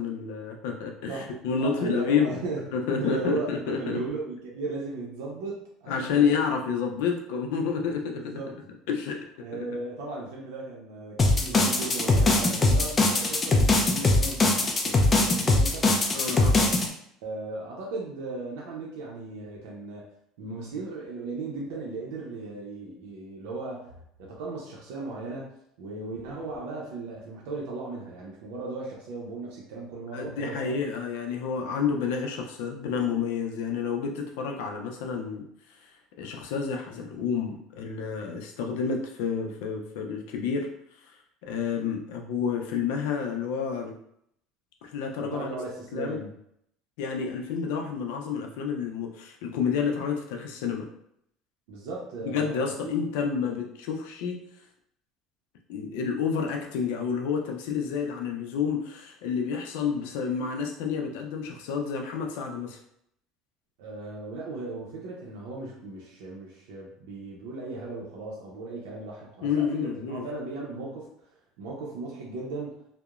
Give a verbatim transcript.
ال واللطف اللبيب. هو المجهول بالكثير لازم يتظبط عشان عشان يعرف يضبطكم. بالظبط. آه، طبعا الفيلم ده كان كان فيه كله حاجات رهيبة، قصة التمثيل كانت جامدة، الأكشن كان جامد. آه، أعتقد آه، إن أحمد مكي يعني كان من الممثلين القليلين جدا اللي قدر ي- ي- ي- اللي هو يتقمص شخصية معينة و- ويتنوع بقى في ال- في المحتوى اللي يطلعه منها، يعني مش مجرد هو الشخصية وبقول نفس الكلام كل مرة دي وخلاص لا. حقيقة، يعني هو عنده بناء الشخصيات بناء مميز. يعني لو جيت تتفرج على مثلا شخصية زي حزلقوم اللي استخدمت في في في الكبير، أم، هو فيلمها اللي هو لا لا تراجع ولا تراجع ولا استسلام. استسلام. يعني الفيلم ده واحد من أعظم الأفلام الم... الكوميدية اللي اتعملت في تاريخ السينما. بالظبط بجد يا اسطى، أنت ما بتشوفش الاوفر اكتنج او اللي هو التمثيل الزايد عن اللزوم اللي بيحصل بس مع ناس تانية بتقدم شخصيات زي محمد سعد مثلا. آه ولا و- وفكره ان هو مش مش مش بي بيقول اي هبل وخلاص او بيقول اي كلام يضحك وخلاص، لا، فكره ان هو فعلا بيعمل موقف موقف مضحك جدا.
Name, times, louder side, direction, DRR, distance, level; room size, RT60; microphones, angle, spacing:
voice 1, 0.0-2.4 2.7-4.0 5.9-8.4 8.9-9.6 16.1-16.6 30.1-35.5 35.8-35.9 36.2-40.7 41.4-44.0 44.8-45.5 45.9-46.2 47.0-50.9 52.2-54.5 55.7-62.8 69.4-70.3, left 6 dB, 85° left, 2 dB, 0.4 m, -29 dB
voice 2, 1.1-2.7 3.0-6.4 8.1-8.5 9.4-15.9 16.5-16.7 17.2-20.0 20.4-23.9 24.2-30.7 45.2-46.3 51.7-52.9 63.8-71.1 71.6-72.8, right 3 dB, 85° right, -3 dB, 0.5 m, -36 dB
sound 1, 11.2-16.9, left 2 dB, 25° left, 0.4 m, -21 dB
2.8 x 2.0 x 2.4 m, 0.73 s
cardioid pair, 125°, 0 cm